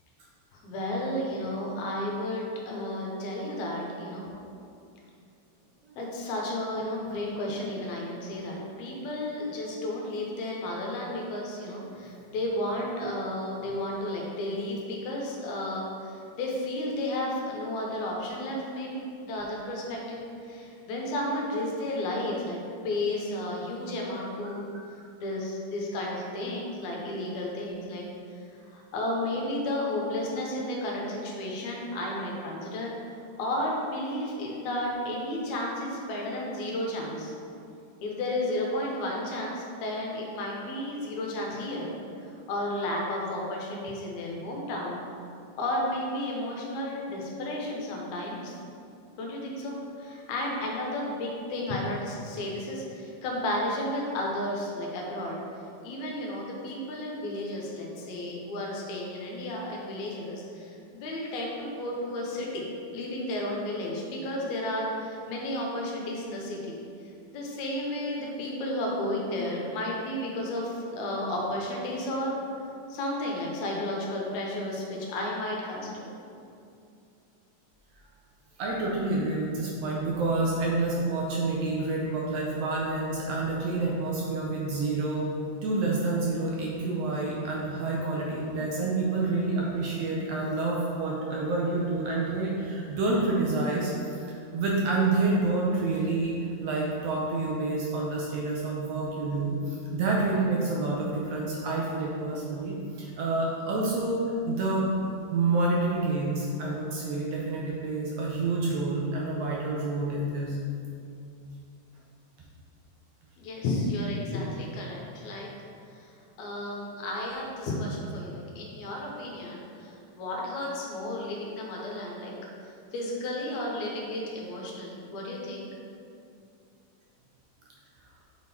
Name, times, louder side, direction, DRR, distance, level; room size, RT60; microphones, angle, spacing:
voice 1, 0.5-4.3 6.0-22.6 22.8-24.7 25.2-28.0 28.3-28.4 28.7-32.9 33.4-37.3 38.0-41.9 42.2-45.0 45.6-48.6 49.2-55.4 55.8-62.7 62.9-66.8 67.3-72.4 72.9-76.1 113.4-115.5 116.0-116.1 116.4-122.3 122.6-125.7, left 1 dB, 75° left, -2 dB, 2.1 m, -33 dB
voice 2, 24.2-24.6 78.6-85.3 85.6-96.3 96.6-104.9 105.3-110.6 121.4-121.5, right 3 dB, 75° right, -3 dB, 1.5 m, -28 dB
6.1 x 3.7 x 4.2 m, 2.6 s
omnidirectional pair, 3.6 m